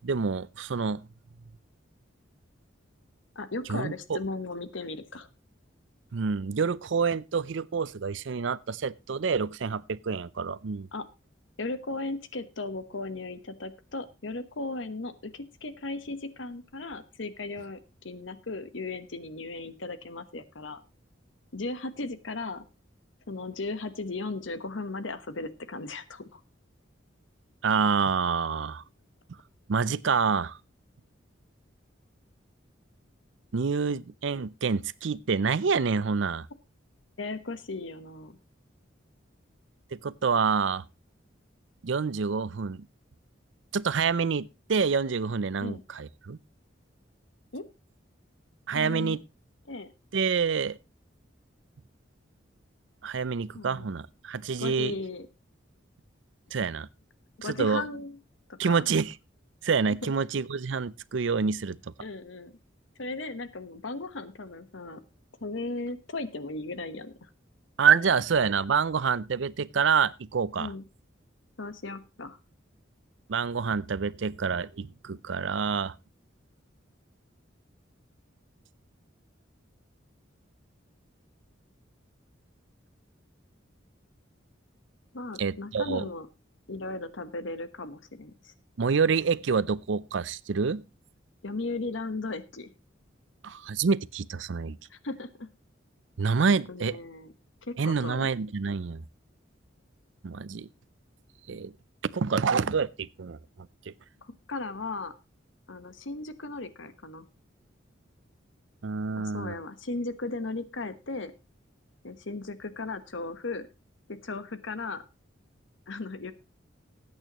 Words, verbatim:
でも、その、あ、よくある質夜こ、問を見てみるか。うん、夜公演と昼コースが一緒になったセットでろくせんはっぴゃくえんやから、うん。あ、夜公演チケットをご購入いただくと、夜公演の受付開始時間から追加料金なく遊園地に入園いただけますやから、じゅうはちじからそのじゅうはちじよんじゅうごふんまで遊べるって感じやと思う。あー、マジか。入園券付きって何やねん、ほな。ややこしいよな。ってことは、よんじゅうごふん。ちょっと早めに行ってよんじゅうごふんで何うん。回やるん早早めに行っめに行ってて、早めに行くかほな。8 5時、時、そうやな。ちょっ5と時半と気持か。ち、そうやな。気持ちごじはん着くようにするとうんか。うん。それで、なんかもう晩ご飯多分さ、食べといてもいいぐらいやんな。あ、じゃあそうやな。晩ご飯食べてから行こうか。うん。そうしようか。晩ご飯食べてから行くから、まあ、えっと、中でもいろいろ食べれるかもしれんし。最寄り駅はどこか知ってる？読売ランド駅。初めて聞いた、その駅。名えっ前、とえ、ね、結構遠い。園の名前じゃないんや。マジ。えーこっからどどうやって行くの待って。こっからは、あの、新宿乗り換えかな。うーあ、そうん。やわ。新宿で乗り換えて、で新宿から調布、で、調布から、あの、ゆ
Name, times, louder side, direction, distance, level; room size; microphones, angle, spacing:
voice 1, 0.0-1.0 3.7-4.2 6.1-10.9 27.6-28.8 29.7-30.6 33.5-36.5 39.9-40.8 41.8-42.9 43.7-46.4 48.7-49.2 50.1-50.8 53.0-54.9 56.5-56.9 57.4-57.8 58.6-59.2 59.6-61.8 67.8-70.7 73.3-75.9 85.4-86.1 88.8-90.8 93.4-94.8 96.2-97.0 97.8-99.0 100.2-100.7 101.5-101.7 102.1-103.4 103.9-104.0 108.8-109.5, right 5 dB, 70° right, 0.5 m, -27 dB
voice 2, 3.3-5.3 10.9-11.1 11.6-20.8 21.5-22.6 23.3-26.4 37.2-38.4 45.6-45.8 47.5-47.6 48.7-49.2 49.7-49.9 53.5-53.9 54.6-55.3 57.4-58.2 58.5-58.9 59.9-60.1 62.0-62.5 63.0-65.0 65.4-67.3 67.9-68.1 70.6-70.8 71.6-72.4 85.1-86.3 86.7-88.5 91.4-92.7 94.9-95.5 96.7-97.3 97.7-98.3 104.2-105.1 105.7-107.3 109.2-111.3 112.0-113.7 114.1-115.0 115.9-116.3, left 3 dB, 80° left, 1.1 m, -36 dB
19.5 x 8.8 x 3.0 m
head